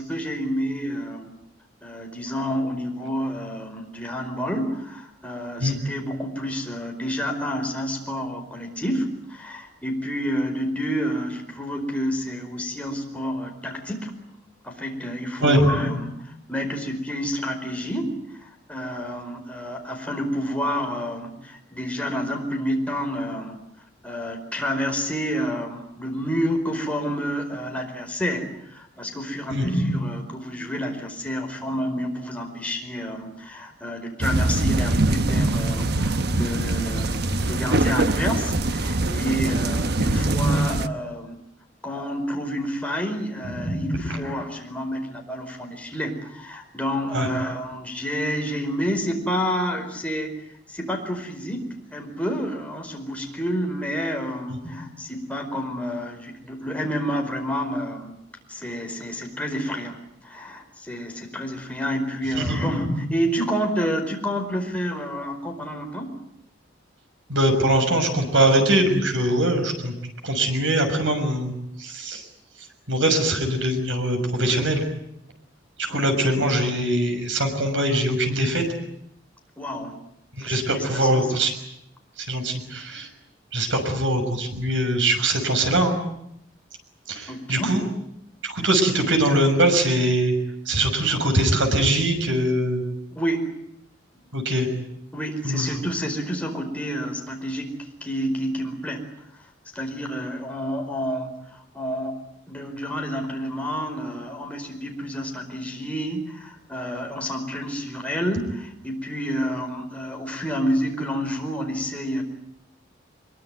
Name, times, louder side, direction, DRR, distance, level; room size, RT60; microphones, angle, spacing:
voice 1, 0.0-1.4 1.8-14.1 14.6-16.2 16.5-23.6 24.0-41.4 41.8-50.3 50.7-58.2 58.5-66.1 75.9-76.5 79.6-80.0 80.4-81.4 87.3-87.8 93.1-93.5 95.1-99.0 99.7-102.2 102.5-112.2, equal, 5° left, 2 dB, 4.9 m, -29 dB
sound 1, 34.2-40.9, right 2 dB, 55° right, 1.1 m, -23 dB
voice 2, 67.3-69.9 70.2-71.5 71.8-72.2 72.9-74.8 75.8-78.7 80.4-81.5 82.3-83.1 83.5-86.0 87.1-87.8 88.4-90.3 90.7-92.8 94.3-94.7 95.4-95.7, right 1 dB, 80° right, 6 dB, 6.4 m, -22 dB
24.5 x 22.5 x 9.4 m, 0.77 s
head